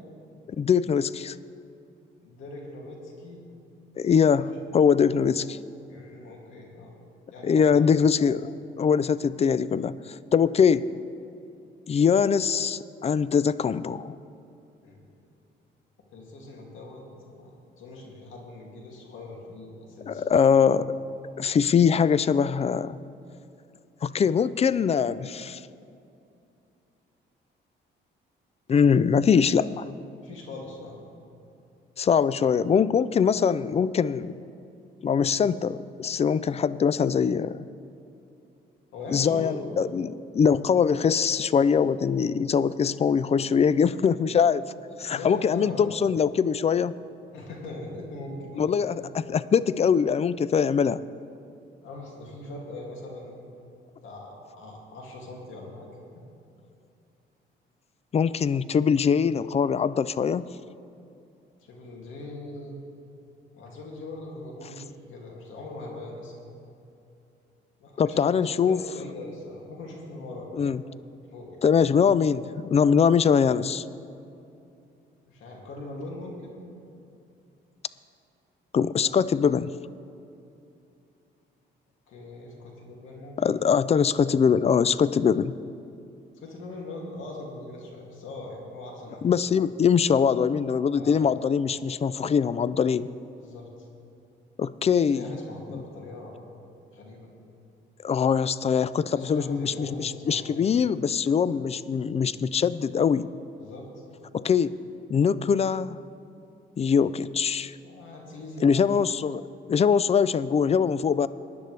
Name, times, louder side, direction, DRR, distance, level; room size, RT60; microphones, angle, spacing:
voice 1, 0.6-1.4 4.0-5.6 7.4-8.5 8.8-10.9 11.9-14.2 20.1-21.0 21.4-23.0 24.0-25.6 28.7-29.7 32.0-34.3 35.0-37.7 39.1-44.6 45.0-46.9 48.6-51.0 58.1-60.5 68.0-68.8 70.5-70.8 71.6-73.8 78.7-79.7 83.4-85.5 89.2-93.1 94.6-95.2 98.0-103.3 104.3-104.8 105.1-106.0 106.8-107.8 108.6-109.4 109.7-111.3, left 6 dB, 30° left, 17 dB, 0.3 m, -22 dB
voice 2, 2.2-3.4 4.9-5.1 5.8-6.9 7.3-7.9 14.8-15.0 16.1-20.4 29.3-29.6 30.2-31.0 38.9-39.6 45.1-45.9 47.3-49.1 51.8-53.3 54.0-55.9 61.6-62.7 63.5-66.3 67.8-70.5 71.3-71.6 75.3-76.5 79.0-79.1 82.1-83.7 86.3-89.2 90.9-91.2 93.4-93.9 95.0-96.4 96.9-97.3 99.1-100.7 103.6-103.9 107.8-108.9, left 2 dB, 80° left, -1 dB, 2.4 m, -41 dB
19.0 x 10.5 x 3.3 m, 2.6 s
cardioid pair, 90°, 20 cm